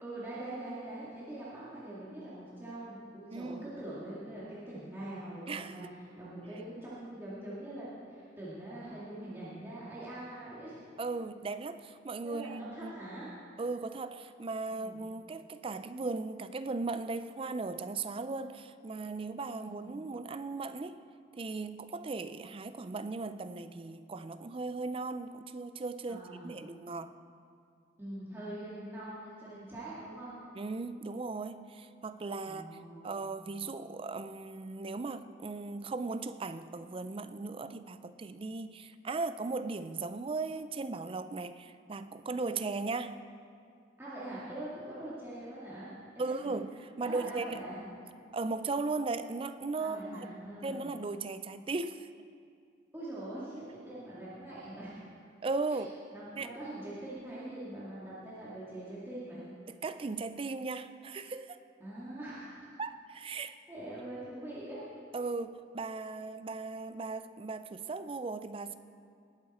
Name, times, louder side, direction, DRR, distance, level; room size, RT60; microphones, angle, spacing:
voice 1, 0.0-5.8 6.2-10.7 12.2-13.3 14.7-15.0 19.5-20.0 26.1-26.7 28.0-30.4 32.4-33.2 44.0-46.5 47.0-47.8 49.8-50.8 52.9-55.0 55.7-55.8 56.1-59.4 61.8-62.5 63.7-64.9, right 1 dB, 15° right, -10 dB, 2.2 m, -43 dB
voice 2, 3.3-3.7 5.5-5.9 11.0-12.9 13.6-21.0 21.4-27.1 30.5-32.6 33.0-43.2 46.2-47.6 48.3-50.3 50.6-52.1 55.4-56.0 56.4-56.5 59.7-61.6 62.8-63.6 65.1-68.8, right 3 dB, 30° right, 12 dB, 0.4 m, -37 dB
19.5 x 8.6 x 4.3 m, 2.3 s
head